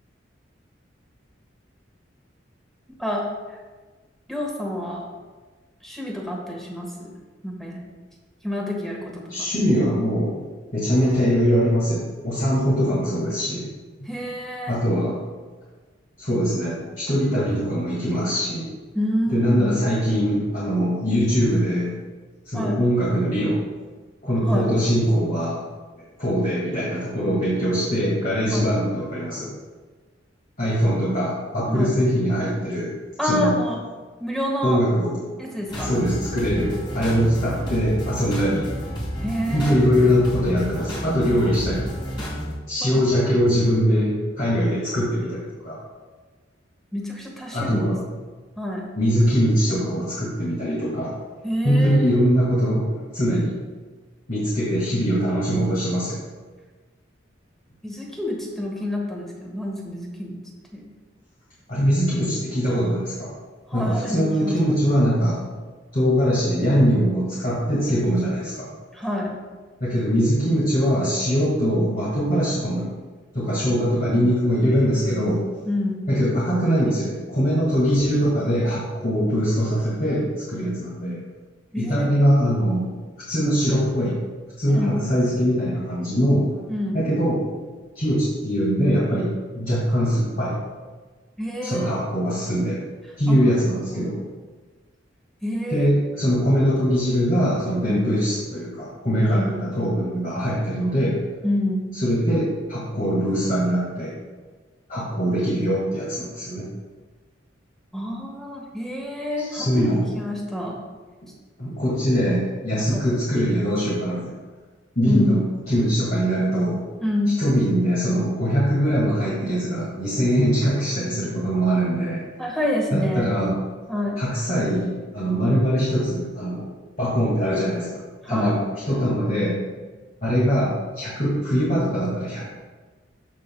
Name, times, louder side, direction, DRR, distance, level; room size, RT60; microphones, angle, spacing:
voice 1, 3.0-3.6 4.3-5.0 5.8-7.1 7.4-7.8 8.4-9.5 14.0-14.8 18.9-19.8 22.5-22.8 24.4-24.7 28.5-28.7 31.7-31.9 33.2-33.8 34.2-34.8 35.4-35.9 39.2-39.8 42.8-43.0 46.9-47.9 48.6-48.8 51.4-52.1 57.8-60.4 60.7-60.8 63.7-64.6 68.9-69.3 75.6-76.1 81.7-82.3 84.7-85.0 86.7-87.0 91.4-92.0 93.3-94.1 95.4-95.9 97.9-98.1 99.2-99.5 101.4-101.9 107.9-109.9 110.1-110.8 112.9-113.1 115.0-115.3 117.0-117.4 122.4-123.3 123.9-124.2 128.2-128.6, left 1 dB, ahead, -2 dB, 1.5 m, -27 dB
voice 2, 9.3-10.4 10.7-13.7 14.7-15.2 16.2-18.7 19.3-21.9 22.5-23.6 24.2-25.6 26.2-29.5 30.6-32.9 33.2-33.6 34.6-35.2 35.8-38.6 39.5-41.8 42.7-45.8 47.5-48.0 49.0-51.2 51.6-53.6 54.3-56.2 61.7-63.3 63.7-65.4 65.9-68.7 69.8-72.9 73.3-75.5 76.1-81.2 81.8-82.9 83.2-84.2 84.6-86.5 86.9-87.5 88.0-90.6 91.6-92.8 93.2-94.2 95.7-101.2 102.0-104.1 104.9-106.7 109.4-110.1 111.6-114.3 115.0-115.4 115.7-116.8 117.4-122.2 122.9-123.6 124.2-126.7 127.0-129.6 130.2-132.4, equal, 45° left, -8 dB, 1.9 m, -22 dB
sound 1, 35.7-42.5, equal, 25° left, 2.3 m, -30 dB
13.5 x 5.7 x 2.3 m, 1.3 s
head